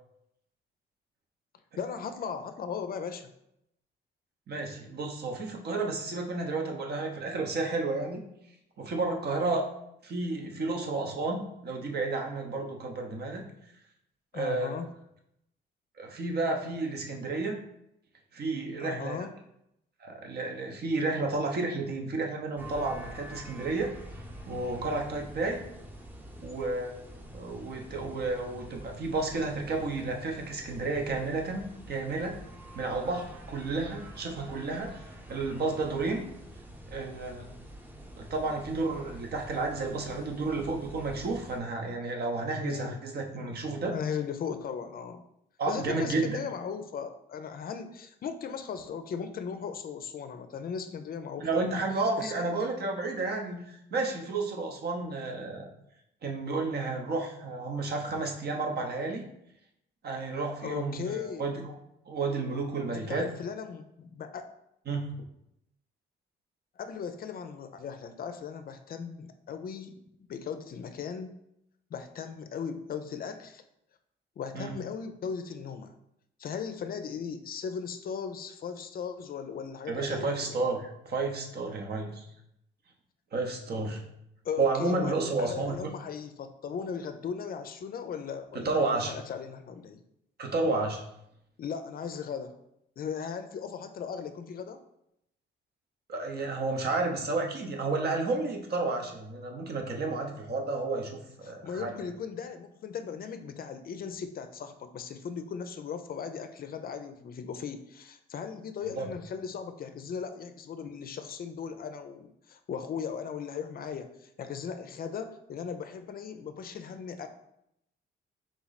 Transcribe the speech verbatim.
لا لا هطلع هطلع هو بقى يا باشا. ماشي، بص هو في في القاهره، بس سيبك منها دلوقتي، بقولها لك في الاخر، بس هي حلوه يعني. وفي بره القاهره، في في الاقصر واسوان، لو دي بعيده عنك برضو كبر دماغك. آه، اها. في بقى في الاسكندريه، في رحله، اها. ل- ل- في رحله طلع في رحلتين، في رحله منهم طالعه لمكتبه اسكندريه وقلعه قايتباي، و... وت... و... وتبقى في باص كده هتركبه يلففك اسكندريه كامله كامله من على البحر كلها، شوفها كلها. الباص ده دورين. آه، طبعا في دور اللي تحت العادي زي الباص العادي، الدور اللي فوق بيكون مكشوف، فانا ه- يعني لو هنحجز هحجز لك في المكشوف ده. انا اللي فوق طبعا اه. بس اه الفكره جامد جدا. اسكندريه معروفه. انا هل ممكن مثلا خلاص اوكي ممكن نروح اقصر واسوان عامه لان اسكندريه لو معروفه. انت حابب، اه في، بس انا بقول لك لو بعيده يعني، ماشي. في الاقصر واسوان آه، كان بيقول لي هنروح، آه، هم مش عارف خمس ايام اربع ليالي، يعني نروح فيهم آه، اوكي. وادي وادي الملوك انت والملكات. عارف ان انا ب- مم. قبل ما اتكلم عن الرحله، انت عارف ان انا بهتم قوي بجوده المكان، بهتم قوي بجوده الاكل، واهتم مم. قوي بجوده النومه. فهل الفنادق دي سبعة ستارز خمسة ستارز ولا ولا يا حاجات باشا عاديه فايف كده؟ ستار، فايف ستار يا ريس، فايف ستار. هو اوكي، عموما الاقصر وهل واسوان وهل كل هم هيفطرونا ويغدونا ويعشونا ولا فطار ولا ولا وعشاء، الاكل علينا احنا ولا ايه؟ فطار وعشاء. لا انا عايز غدا. هل في اوفر حتى لو اغلى يكون في غدا؟ يعني هو مش عارف، بس هو اكيد يعني هو اللي قالهم لي فطار وعشاء، يعني انا ممكن اكلمه عادي في الحوار ده وهو يشوف آه، ما حاجه ممكن يعني. يكون ده ممكن يكون ده البرنامج بتاع الايجنسي بتاعت صاحبك، بس الفندق يكون نفسه بيوفر عادي اكل غدا عادي في في البوفيه. فهل دي طريقه ان احنا نخلي صاحبك يحجز لنا؟ لا يحجز برضه للشخصين دول، انا و... واخويا او انا واللي هيروح معايا، يحجز لنا غدا، لان انا بحب انا ايه ما بشيل هم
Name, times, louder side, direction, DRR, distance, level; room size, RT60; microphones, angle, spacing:
voice 1, 1.8-3.3 14.3-14.9 18.8-19.3 42.5-43.0 43.3-43.6 43.9-45.2 45.7-51.8 52.2-52.5 60.6-61.4 62.9-64.5 66.8-70.0 70.3-71.4 71.9-73.6 74.4-75.9 76.4-80.6 84.4-90.0 91.6-92.5 93.0-94.8 101.4-117.3, left 6 dB, 50° left, 9 dB, 0.4 m, -37 dB
voice 2, 4.5-8.2 8.8-9.7 10.0-13.4 14.3-14.7 16.0-17.6 18.3-19.3 20.0-23.9 24.5-25.6 26.4-26.9 27.3-32.4 32.7-35.0 35.3-36.3 36.9-37.5 38.2-43.9 45.6-46.3 51.4-55.7 56.2-59.2 60.0-61.7 62.1-63.3 64.9-65.3 74.5-74.7 79.9-82.3 83.3-84.0 84.6-85.8 88.6-89.1 90.4-91.0 96.1-101.9 108.9-109.1, right 3 dB, 55° right, 3 dB, 0.9 m, -31 dB
sound 1, 22.6-41.6, right 1 dB, 10° right, 0.9 m, -47 dB
3.8 x 3.0 x 4.0 m, 0.78 s
cardioid pair, 90°, 20 cm